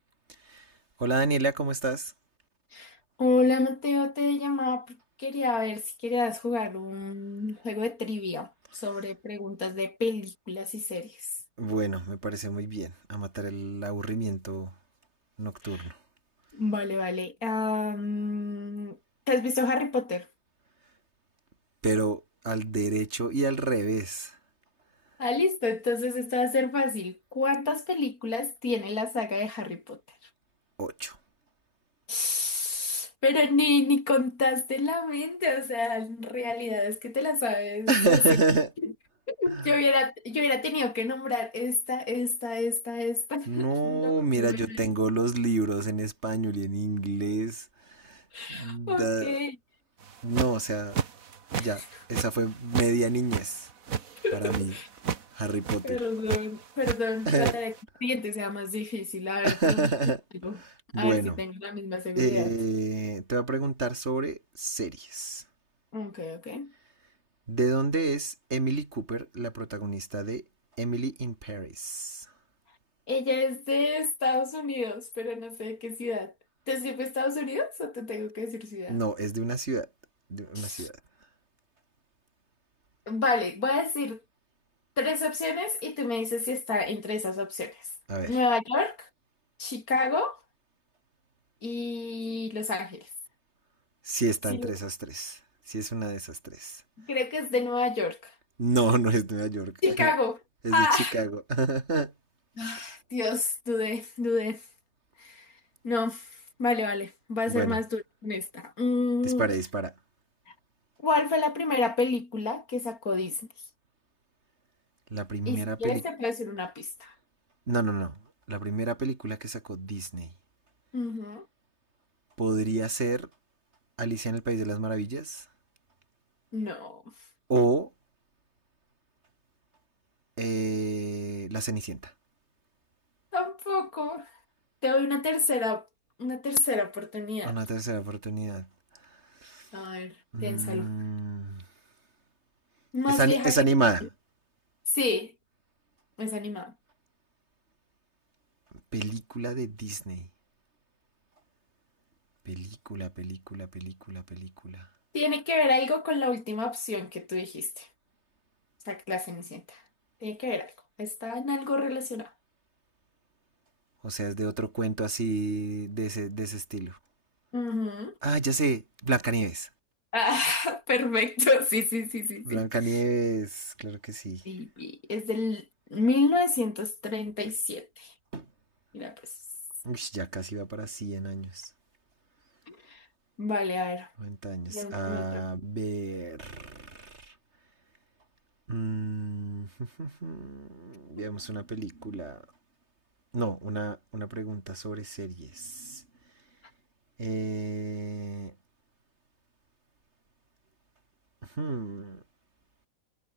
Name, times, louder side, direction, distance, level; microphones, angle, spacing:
voice 1, 1.0-2.1 11.6-14.7 15.4-16.0 21.8-24.3 30.8-31.2 37.9-38.7 39.5-39.7 43.5-48.2 48.5-49.4 50.2-51.0 51.5-51.8 52.1-53.7 54.3-54.7 55.3-56.1 57.3-57.6 59.4-60.2 60.5-61.4 62.2-65.4 67.5-70.4 70.8-72.2 78.9-79.9 80.3-81.0 88.1-88.4 94.0-95.4 95.7-96.8 98.6-100.1 100.6-102.1 107.5-107.8 109.2-109.9 115.1-116.0 117.7-118.2 118.5-120.3 122.4-123.3 124.0-125.4 127.5-127.9 130.4-132.1 137.4-138.7 139.4-139.7 140.3-141.6 143.1-144.1 148.9-150.3 152.5-154.9 164.0-167.0 168.2-169.7 172.4-174.4 178.3-178.4 179.8-181.7 184.2-187.1 188.7-192.4 193.3-196.0 197.2-198.5 201.6-202.2, right 3 dB, 50° right, 3.2 m, -29 dB
voice 2, 2.7-11.2 15.6-15.9 16.5-19.0 19.3-20.3 25.2-30.0 32.1-38.2 39.3-44.8 48.3-49.6 51.5-51.7 54.2-54.9 55.8-57.7 58.0-59.9 60.4-60.6 61.0-62.5 65.9-66.7 73.1-76.3 76.7-79.0 80.5-80.9 83.1-84.2 85.0-87.8 88.3-89.1 89.6-90.4 91.6-93.1 94.5-94.7 97.0-98.3 99.8-100.4 100.7-101.2 102.6-104.6 105.2-105.4 105.8-106.3 106.6-109.4 111.0-113.4 115.5-117.1 120.9-121.4 126.5-127.0 133.3-134.3 134.8-135.9 136.2-137.5 139.7-140.1 140.4-140.9 142.9-143.6 144.9-145.3 146.2-146.7 155.1-157.9 158.9-159.8 160.2-160.7 161.0-162.3 167.5-168.1 170.1-172.6 172.9-173.0 174.5-175.6 175.9-178.1 178.9-179.1 182.7-183.0 183.4-184.1 184.7-185.5 191.2-191.3, left 3 dB, 75° left, 4.7 m, -28 dB
sound 1, 50.1-50.6 50.9-51.7 51.9-52.9 53.2-54.6 55.0-55.2 55.5-55.8 56.3-57.0 57.2-57.6, right 7 dB, 70° right, 1.8 m, -29 dB
omnidirectional pair, 1.5 m